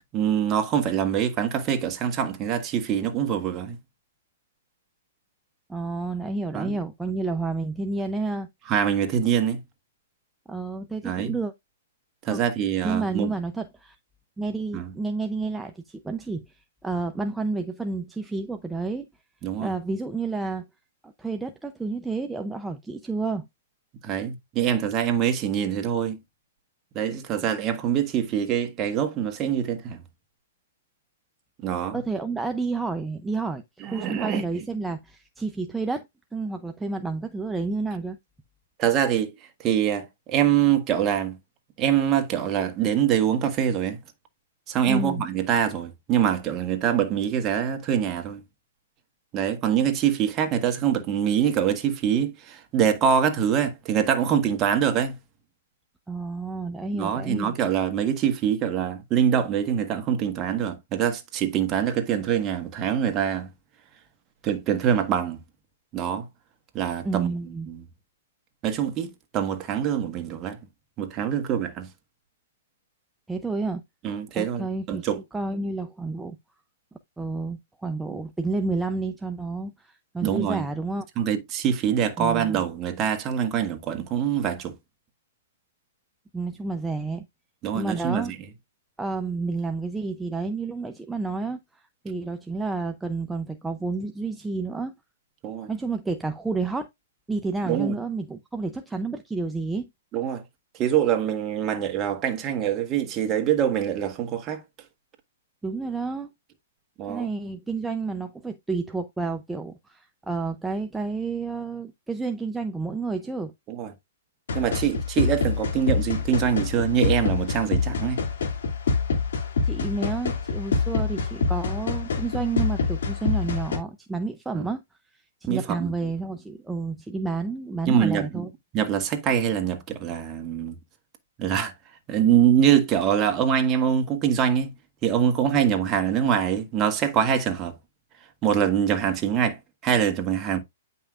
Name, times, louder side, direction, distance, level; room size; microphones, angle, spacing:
voice 1, 0.1-3.8 6.5-6.7 8.7-9.6 11.0-11.3 12.2-13.3 14.7-14.9 19.4-19.7 24.0-26.2 26.9-30.0 31.6-32.0 33.8-34.4 38.8-39.3 39.6-41.3 41.8-44.0 44.7-48.4 49.3-55.2 56.9-63.5 64.4-65.4 65.9-66.3 66.7-67.3 67.7-67.8 68.6-70.6 71.0-71.9 74.0-75.2 80.2-80.6 81.2-84.7 87.6-88.3 95.4-95.7 97.6-97.9 100.1-100.4 100.8-104.6 107.0-107.3 113.7-113.9 114.5-118.2 124.5-124.7 125.5-125.9 127.9-128.5 128.7-130.7 131.4-131.7 132.1-134.7 135.0-137.7 138.4-139.6 139.8-140.6, right 9 dB, 25° right, 1.4 m, -24 dB
voice 2, 5.7-8.5 10.5-11.5 12.3-12.4 12.8-14.0 14.4-16.4 16.8-19.1 19.6-20.7 21.0-23.5 31.9-36.1 36.3-38.2 44.9-45.2 56.1-57.5 67.0-67.7 73.3-73.8 74.3-75.0 75.3-76.4 77.2-81.1 82.2-82.6 86.3-87.3 87.7-88.4 89.0-94.9 95.7-96.9 97.3-99.9 105.6-106.3 107.1-113.5 119.6-124.8 125.1-128.5, right 3 dB, 5° right, 0.6 m, -30 dB
sound 1, 114.5-123.8, left 4 dB, 75° left, 2.5 m, -26 dB
9.1 x 5.6 x 2.4 m
hypercardioid pair, 145°, 0 cm